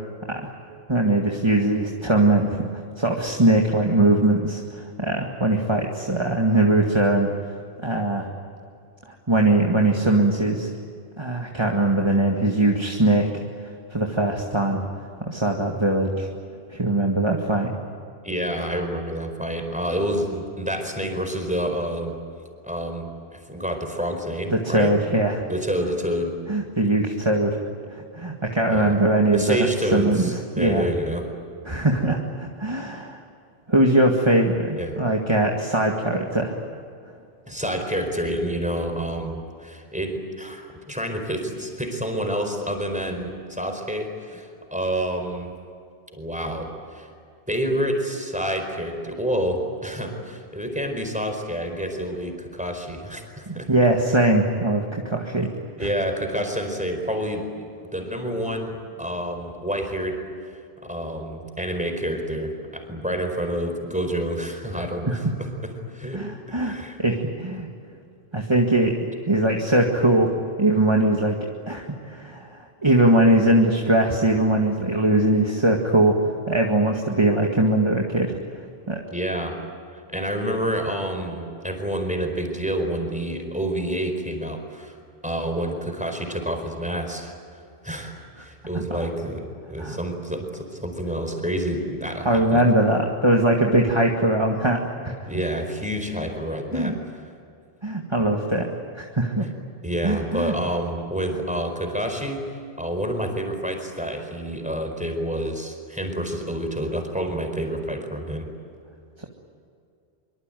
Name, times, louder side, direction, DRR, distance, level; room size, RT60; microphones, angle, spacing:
voice 1, 0.9-2.7 3.0-7.3 7.8-8.3 9.1-10.7 11.2-13.3 13.6-14.8 15.2-16.3 16.7-17.7 24.5-25.4 26.5-27.6 27.9-30.9 31.7-33.2 33.7-36.6 53.5-55.5 55.8-55.9 65.1-65.2 66.1-67.7 68.3-68.9 69.3-70.3 70.6-78.4 78.9-79.0 88.7-89.1 89.8-90.0 92.2-94.8 95.0-95.1 96.7-97.0 97.8-98.7 98.9-99.5 100.0-100.5 109.2-109.3, right 1 dB, 25° right, 1 dB, 2.0 m, -21 dB
voice 2, 18.2-22.1 22.6-24.9 25.5-26.3 28.7-29.0 29.3-31.2 34.7-34.9 37.5-45.5 46.1-47.1 47.5-53.7 55.8-57.4 57.9-60.5 60.8-67.0 79.1-79.6 79.9-84.9 85.2-87.3 87.8-92.6 95.2-97.0 98.2-98.3 99.8-108.5, equal, 5° right, 4 dB, 4.6 m, -28 dB
25.0 x 24.5 x 9.2 m, 2.5 s
omnidirectional pair, 1.1 m